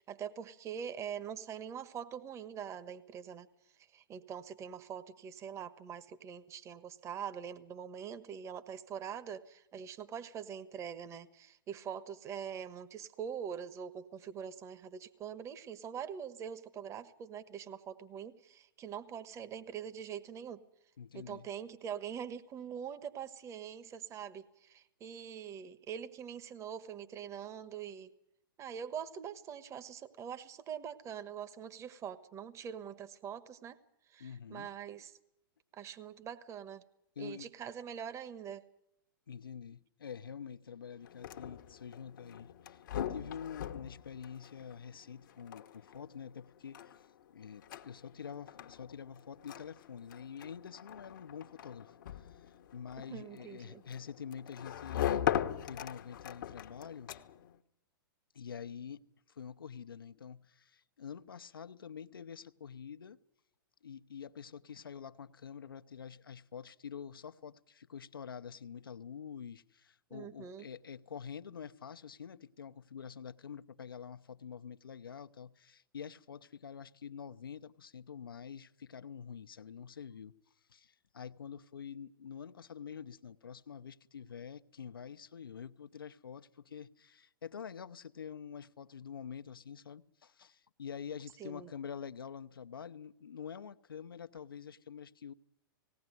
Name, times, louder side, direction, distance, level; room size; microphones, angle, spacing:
voice 1, 0.0-3.5 3.9-20.6 21.1-28.1 28.6-33.8 34.1-35.2 35.7-36.8 37.2-38.6 53.1-53.8 70.1-70.7 91.4-91.7, right 8 dB, 25° right, 1.3 m, -44 dB
voice 2, 21.0-21.5 34.2-34.7 37.2-37.5 39.3-47.1 47.3-55.1 55.7-57.1 58.3-63.2 63.8-80.3 80.7-95.3, left 7 dB, 75° left, 0.9 m, -47 dB
sound 1, 41.0-57.6, left 10 dB, 55° left, 1.1 m, -41 dB
19.0 x 17.0 x 9.4 m
figure-of-eight pair, 110°, 12 cm